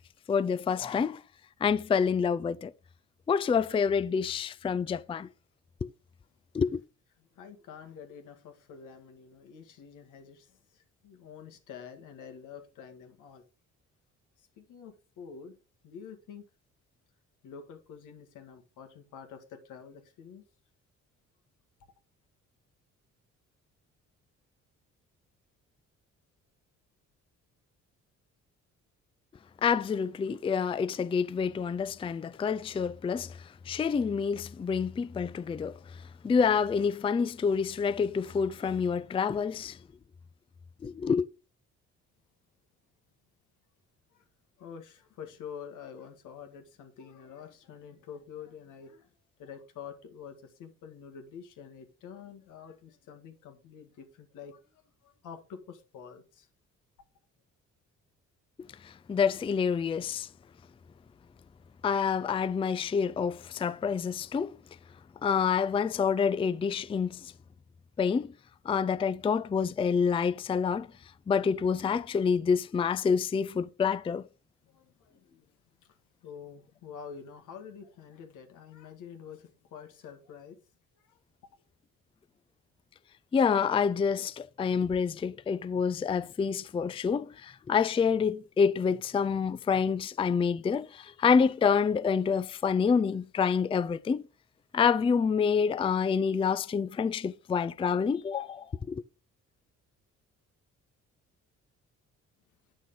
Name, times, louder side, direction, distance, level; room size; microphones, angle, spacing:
voice 1, 0.3-1.2 1.6-2.7 3.3-5.3 5.8-5.9 6.5-6.8 29.6-33.4 33.7-35.8 36.2-39.8 40.8-41.3 58.8-60.3 61.8-64.6 65.2-67.3 68.0-68.3 68.7-70.9 71.3-74.3 83.3-94.2 94.7-99.0, left 6 dB, 20° left, 0.3 m, -27 dB
voice 2, 7.2-13.4 14.4-15.5 15.8-16.4 17.4-20.4 44.1-44.3 44.6-49.1 49.4-56.5 74.6-75.5 75.8-80.6 81.0-81.2, left 7 dB, 85° left, 1.7 m, -47 dB
9.3 x 6.3 x 3.7 m
cardioid pair, 90°, 30 cm